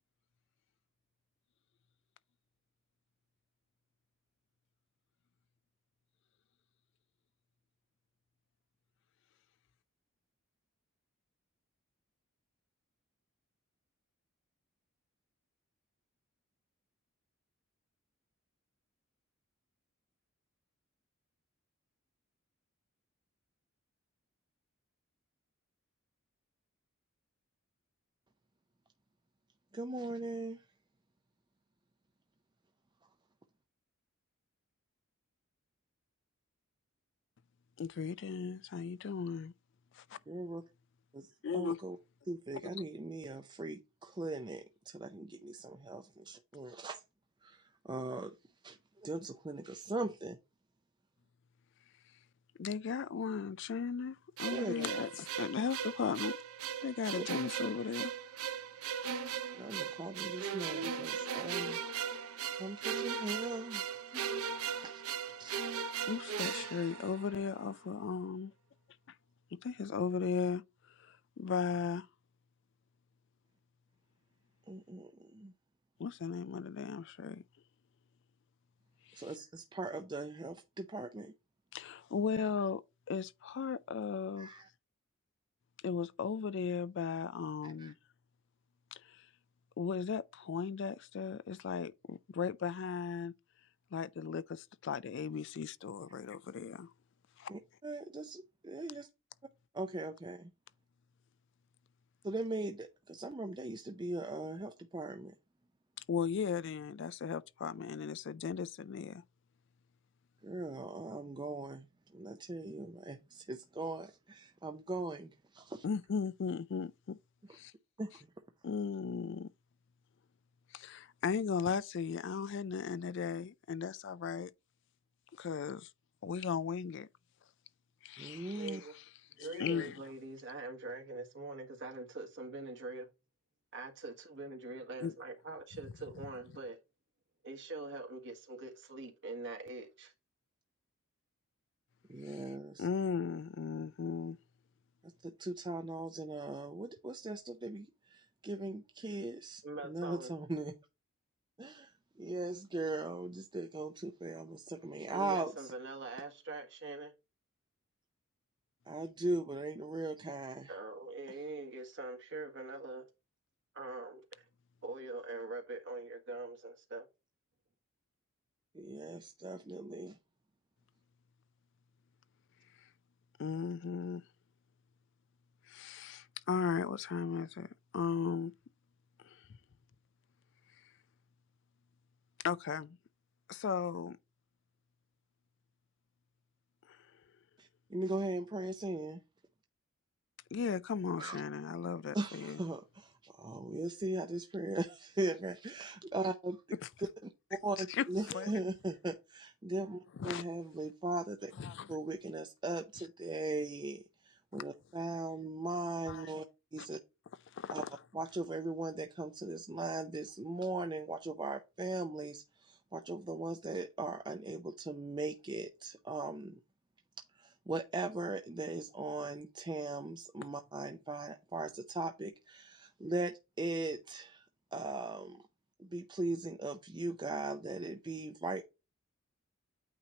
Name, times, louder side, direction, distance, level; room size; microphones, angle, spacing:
voice 1, 29.7-30.6 40.3-40.6 41.1-42.0 42.3-47.0 47.4-48.3 48.6-50.4 54.5-54.9 57.1-57.2 59.1-61.8 62.1-62.3 62.6-63.8 64.1-64.2 64.8-65.0 65.4-65.5 74.7-75.5 79.1-81.3 82.4-82.5 84.4-84.7 87.8-87.9 97.5-99.1 99.7-100.5 102.2-105.3 110.4-111.9 112.1-115.8 118.0-118.2 128.2-128.8 142.1-142.9 145.0-150.7 151.6-151.9 152.2-155.7 158.9-160.8 168.7-170.2 187.6-189.2 191.2-191.4 192.1-196.6 197.0-201.5 201.9-206.5 206.7-207.0 207.7-207.8 208.1-216.6 217.4-225.4 225.8-228.7, right 2 dB, 20° right, 0.5 m, -39 dB
voice 2, 37.8-39.5 40.0-40.1 41.4-41.8 52.6-56.4 56.8-58.1 65.5-65.6 66.1-68.5 69.5-70.6 71.4-72.1 76.0-77.4 79.1-79.3 81.7-82.8 83.1-84.6 85.8-87.9 88.9-89.2 89.8-93.3 93.9-96.9 97.4-97.5 106.1-109.2 115.8-117.2 117.5-117.7 118.6-119.5 120.7-124.5 125.4-125.9 126.2-127.1 128.0-129.0 129.4-130.0 135.0-135.1 142.2-142.4 142.8-144.4 173.4-174.2 175.7-177.7 177.9-178.5 179.2-179.4 182.4-183.0 183.5-184.2 190.5-192.6 197.8-198.0 198.3-198.5 200.2-200.4 201.6-201.9 204.5-204.6 206.1-206.3 206.8-206.9 207.5-207.7, left 6 dB, 55° left, 0.3 m, -36 dB
sound 1, 54.4-67.6, right 7 dB, 85° right, 0.6 m, -38 dB
voice 3, 128.5-128.9 129.4-133.1 133.7-136.8 137.4-140.1 149.6-150.3 155.1-157.1 160.7-163.1 163.7-164.2 164.8-167.1, right 2 dB, 55° right, 1.6 m, -43 dB
8.7 x 3.0 x 3.8 m
head